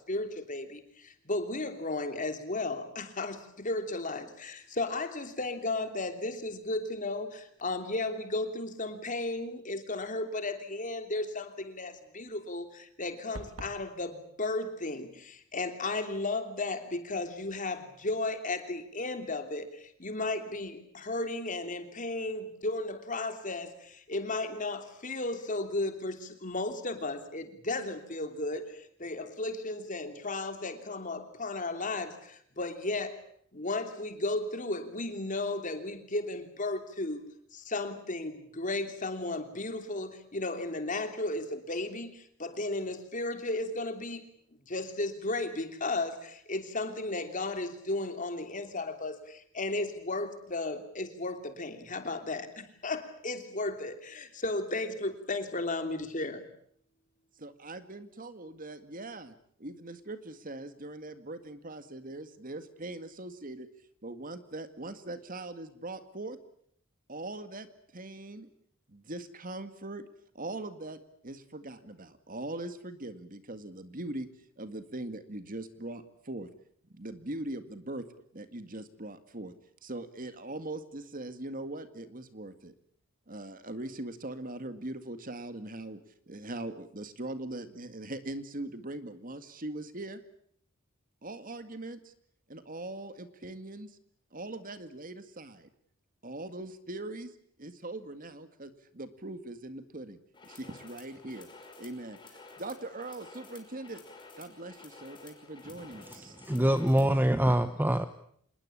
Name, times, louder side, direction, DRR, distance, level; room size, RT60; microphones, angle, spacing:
voice 1, 0.0-33.2 33.5-37.3 37.5-44.2 44.7-56.4, left 2 dB, 40° left, 8 dB, 3.1 m, -34 dB
sound 1, 13.3-13.8, right 1 dB, 70° right, 3.0 m, -42 dB
voice 2, 57.4-63.7 64.0-66.4 67.1-67.7 67.9-68.5 68.9-70.1 70.3-74.3 74.6-76.5 76.9-78.1 78.3-79.5 79.8-82.7 83.3-86.0 86.3-90.2 91.2-92.1 92.5-94.0 94.3-95.7 96.2-97.3 97.6-101.5 101.8-104.0 104.4-106.4, right 2 dB, 40° right, 11 dB, 2.0 m, -41 dB
sound 2, 100.3-107.2, left 3 dB, 25° left, 5.5 m, -52 dB
voice 3, 106.4-108.0, equal, 10° right, 10 dB, 1.0 m, -24 dB
27.0 x 20.5 x 8.6 m, 0.65 s
head